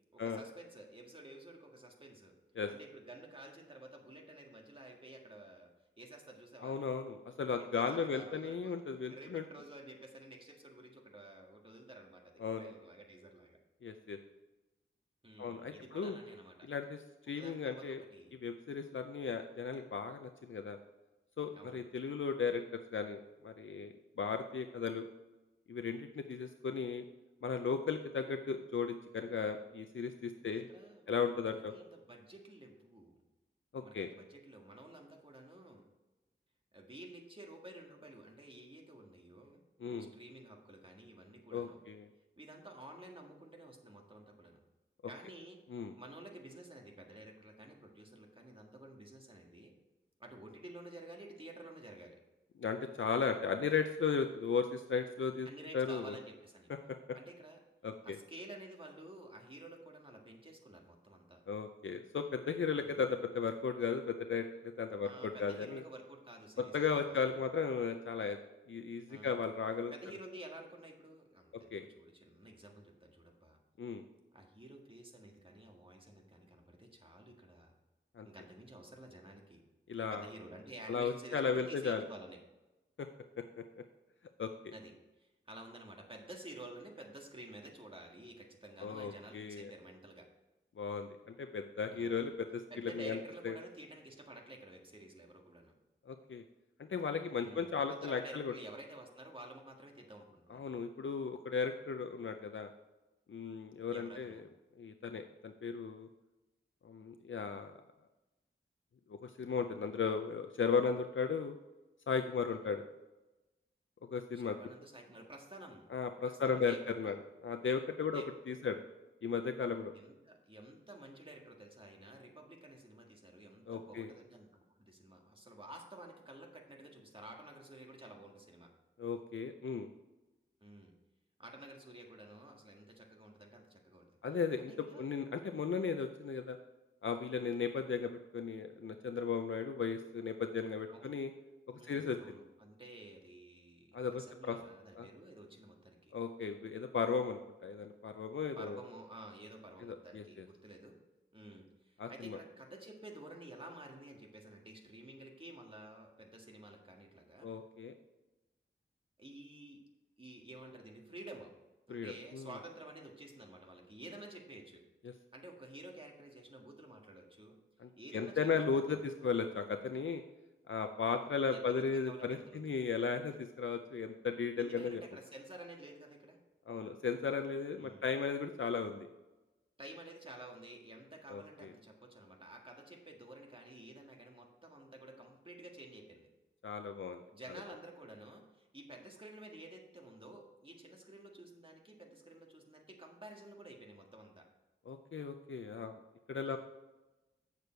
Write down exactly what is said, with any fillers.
ఒక ఆ! Suspense episode, ఎపిసోడ్‌కి ఒక సస్పెన్స్. యెస్. అంటే ఇప్పుడు గన్ కాల్చిన తర్వాత బుల్లెట్ అనేది మధ్యలో ఆగిపోయి అక్కడ ఏసేస్తారు చూసావా? అవునవును. అసలు అది గాల్లో ఇంటర్వెల్ గాల్లో వెళ్తూనే వెళ్తూ ఉంటది. వెళ్తూనే రేపటి ఉంటది. రోజు అని చెప్పేసని నెక్స్ట్ ఎపిసోడ్ గురించి ఒకట ఒకటొదులుతారనమాట అది. అవును. ట్రైలర్ లాగా, టీజర్ లాగా. యెస్. యెస్. హ్మ్. అవును. అయితే ఇది ఇప్పుడు కూడా అలానే అన్నమాట. ఇలాంటి ఒకదాని స్ట్రీమింగ్ తర్వాత అంటే ఒకటి. ఈ వెబ్ సీరీస్‌లన్నీ ఆహ్, జనాలకి బాగా నచ్చింది గదా! సో, మరి అవును. తెలుగులో డైరెక్టర్స్ గాని, మరి భారతీయ కథలు ఇవి రెండిటిని తీసేసుకొని మన లోకల్‌కి తగ్గట్టు జోడించి గనుక ఈ సీరీస్ తీస్తే ఇక్కడ ఎలా ఉంటదంటావు? మనకి అంత బడ్జెట్లు లెవ్వు. ఓకే. మనకంత బడ్జెట్లు లేవు. మనోళ్ళంతా కూడాను వీళ్ళిచ్చే రూపాయి, రూ. రెండు అంటే ఏయ్యైతే ఉన్నాయో హ్మ్. స్ట్రీమింగ్ హక్కులు కానీ, ఇవన్నీ కూడాను ఓకే. ఇదంతా ఆన్‌లైన్‌లో అమ్ముకుంటేనే వస్తుంది మొత్తం అంతా కూడాను. ఓకే. కానీ హ్మ్. మనోళ్ళకి బిజినెస్ అనేది పెద్ద డైరెక్టర్‌లకు కానీ, ప్రొడ్యూసర్‌లకి కానీ ఇదంతా కూడా బిజినెస్ అనేది అటు ఓటీటీలోను జరగాలి, ఇటు థియేటర్‌లోను జరగాలి. అంటే చాలా అంటే అన్ని రైట్స్‌లో ఓవర్‌సీస్ రైట్స్‌లో అన్ని రైట్స్ తీసుకుంటారు. కావాలని చెప్పేసని. అంటే ఇక్కడ ఆ ఓకే. స్కేల్ అనేది వాళ్ళు ఆ హీరోలకు కూడాను అలా పెంచేసుకున్నారు మొత్తం అంతా. ఓకే. సో, పెద్ద హీరోలకైతే అది. అంత పెద్ద వర్కౌట్ గాదు. పెద్ద డైరెక్టర్‌లకైతే అంత ఆ! వర్కౌట్ పెద్ద గాదు గానీ, హీరోలకి వర్కౌట్ కాదు సీరీస్ కొత్తగా అనేది వచ్చే మొత్తం వాళ్ళకి అంతా. మాత్రం చాలా ఈ ఆ! ఈజీగా వాళ్ళు పెద్ద రాగలుగుతారు. హీరోలది ఎలా అనుకున్నా ఇప్పుడు ఓకే. అంతెందుకు చూడు చిన్న ఎగ్జాంపుల్ చెప్తాను చూడబ్బా! హ్మ్. ఆ హీరో ఫేస్ అనేది కానీ, ఆ వాయిస్ అనేది కానీ కనపడితే చాలు ఇక్కడ. ఇంక అంతే. అంతకు మించి అవసరంలా జనాలకి. ఇలా పెద్ద హీరోలు అంటే అలా యానిమేషన్ వచ్చి సీరీస్ అలా మొత్తం వెళ్తే చాలు. తీసేయొచ్చు వాళ్ళని. ఓకే. అది. అలా ఉందన్నమాట. పెద్ద హీరోలని పెద్ద స్క్రీన్ మీదే చూడాలి ఖచ్చితంగాను అని జనాలు ఓకే. ఫిక్స్ అయిపోయారు మెంటల్‌గా. బావుంది. అంటే పెద్ద ఆ! హీరోలు పెద్ద పెద్ద స్క్రీన్‌ల మీద డైరెక్టర్‌లు కనిపిస్తే కూడాను తీయటానికి ఇష్టపడట్లే ఇక్కడ వెబ్ సీరీస్‌లు ఎవరు కూడాను. ఓకే. అంటే వాళ్ళకి మంచి హ్మ్. మంచి కొత్త ఆలోచనలు రక యాక్చువల్‌గా డైరెక్టర్‌లు ఎవరైతే వస్తున్నారో వాళ్ళు మాత్రమే తీద్దాం అనుకుంటున్నారు. అవును. ఇప్పుడు ఒక డైరెక్టర్ ఉన్నాడు కదా! హ్మ్. ఎవరంటే ఎవరతను? ఇతనే. ఇతని పేరు హ్మ్. యాహ్! ఒక సినిమా ఉంటుంది. అందులో 'శర్వానంద్' ఉంటాడు. 'సాయి కుమార్' ఉంటాడు. ఒక సినిమా గుర్తు 'శర్వానంద్', 'సాయి కుమార్' 'ప్రస్థానం'. ఆ! 'ప్రస్థానం' 'ప్రస్థానం' డైరెక్టర్ 'దేవకట్ట'. ఉన్నాడు. ఆ 'దేవకట్ట' కూడా దే ఒకటి తీశాడు ఈ మధ్య కాలంలో. ఎంత, ఎంత మంచి డైరెక్టరో తెలుసా ఆయన? 'రిపబ్లిక్' అనే సినిమా తీశారు. ఎంత ఓకే. బాగుంటదంటే అంత బాగుంటది సినిమా. అసలు వాస్తవానికి కళ్ళకి కట్టినట్టుగా చూపిస్తారు. 'ఆటోనగర సూర్య' కూడా చాలా బాగుంటది సినిమా. ఓకే. హ్మ్. హ్మ్. 'ఆటోనగర సూర్య' కూడాను అసలు ఎంత చక్కగా ఉంటదంటే అంత చక్కగా ఉంటది. అదే. అదే. అంటే ఇంత ఇక్కడ నిన్ అంటే మొన్ననే ఏదో వచ్చింది గదా! ఆ వీళ్ళని నేపథ్యంగా పెట్టుకొని న 'చంద్రబాబు నాయుడు, వైఎస్' నేపథ్యంగా ఒక పెట్టుకొని ఒక హ్మ్. సీరీస్ అవును. వచ్చింది. అంటే అది అదొక సి ప్రస్ 'అసెంబ్లీనా' దాని ఆ! పేరు ఏదో వచ్చింది మొత్తానికి. ఓకే. ఏదో 'పర్వం' అనుకుంటా. ఏదైనా 'పర్వమో' ఏదో 'పర్వము' ఆ! ఏదో 'పర్వం' ఏదో యెస్. మొత్తానికి యెస్. గుర్తులేదు. హ్మ్. ఆ అయితే సినిమా. ఇక్కడ కథ చెప్పే ధోరణి ఎలా మారింది అని చెప్పేసనంటే, ఈ స్ట్రీమింగ్‌లకి మళ్ళా పెద్ద సినిమాలకి కానీ ఇట్లాగా ఓకే. ఈ ఈ ఏమంటారు దీన్ని? ఫ్రీడమ్. అంటే 'ఫ్రీడమ్.' హ్మ్. స్వాతంత్రం అనేది వచ్చేసిందన్నమాట వాళ్ళకి. ఏదన్నా చెప్పేయొచ్చు. యెస్. అంటే ఒక హీరో క్యారెక్టరైజేషన్ బూతులు మాట్లాడొచ్చు. అన్ ఏదన్నా ఎంతైనా చేయొచ్చు లోతుగా మొత్తం అంతా. తీసుకువెళ్ళొచ్చు. ఆ కథని ఆ పాత్రల ఎంత పదిని లోతుగా కావాలంటే అంత పరిధిని లోతుగా. ఎలా అయినా తీసుకురావచ్చు. ఎంత డీటెయిల్‌గానే ఎందుకనంటే అక్కడ చెప్పొచ్చు. సెన్సార్ అనేది లేదు కదా ఇక్కడ. అవును. సెన్సార్ అనేది మరి హ్మ్. టైం అనేది కూడా చాలా ఉంది. టైం అనేది చాలా ఉంది. ఎంత కావాలంటే ఓకే. అంత చెప్పొచ్చనమాట. ఆ కథ చెప్పే ధోరణి కానీ, ఏదన్నా గాని మొత్తం అంతా కూడా కంప్లీట్‌గా చేంజ్ అయిపోయింది. చాలా బావుంది. చాలా బావుంది. జనాలందరూ కూడాను ఈ పెద్ద స్క్రీన్‌ల మీద ఏదైతే ఉందో, ఈ చిన్న స్క్రీన్‌లో చూసిన దానికి, పెద్ద స్క్రీన్‌లో చూసిన దానికి కంపారిజన్‌లు కూడా అయిపోయినాయి మొత్తం అంతా. ఓకే. ఓకే. ఆ! ఇక్కడెలా? హ్మ్.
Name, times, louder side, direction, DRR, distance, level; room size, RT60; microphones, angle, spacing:
voice 1, 0.1-2.3 2.7-5.7 6.0-6.8 7.6-8.8 9.1-13.6 15.2-16.7 17.4-18.4 21.5-21.8 30.4-31.1 31.5-33.2 33.8-35.8 36.7-39.6 40.0-41.8 42.4-44.6 45.1-49.7 50.2-52.2 55.5-56.7 57.1-57.6 58.0-61.4 62.8-63.1 65.0-67.3 69.1-69.4 69.9-73.6 74.3-77.8 78.2-79.6 80.1-82.4 84.7-90.3 91.9-92.3 92.7-95.7 97.4-100.6 103.9-104.4 112.5-112.8 114.3-115.9 116.2-117.2 118.1-118.2 119.9-128.7 130.6-130.9 131.4-134.1 134.7-135.1 140.9-141.1 141.7-146.1 148.6-151.0 151.3-157.5 159.2-159.8 160.2-161.5 161.9-164.8 165.3-167.6 168.0-169.3 171.5-172.8 174.6-176.4 177.8-178.1 179.8-186.3 187.3-194.5 196.5-196.6, right 1 dB, 25° right, 1 dB, 1.7 m, -52 dB
voice 2, 6.6-9.4 12.4-12.7 13.8-14.2 15.4-16.2 16.7-17.0 17.3-18.0 18.4-20.8 21.4-22.6 22.9-25.1 25.7-27.0 27.4-30.7 31.1-31.7 33.7-34.1 39.8-40.1 41.5-42.1 45.7-45.9 52.6-55.5 55.7-56.2 57.8-58.2 61.5-65.8 66.7-68.4 68.7-69.9 71.7-71.8 73.8-74.0 78.2-78.3 79.9-80.3 80.9-82.0 83.0-83.1 83.6-83.7 84.4-84.7 88.8-89.7 90.8-93.2 93.4-93.6 96.1-96.4 96.8-98.5 100.5-102.7 103.3-104.4 104.8-106.1 106.8-107.7 109.1-111.6 112.1-112.9 114.1-114.6 115.9-117.2 117.4-118.8 119.2-119.9 123.7-124.1 129.0-129.9 134.2-134.7 135.0-136.6 137.0-141.3 141.7-142.2 143.9-144.6 145.0-145.1 146.1-148.8 149.8-150.4 152.0-152.4 157.4-157.9 161.9-162.5 165.0-165.1 167.8-170.2 170.7-175.0 176.7-179.1 181.3-181.7 186.6-187.2 194.9-195.9 196.3-196.6, left 6 dB, 75° left, 7 dB, 0.5 m, -36 dB
8.2 x 6.8 x 4.5 m, 1.0 s
wide cardioid pair, 60°, 20 cm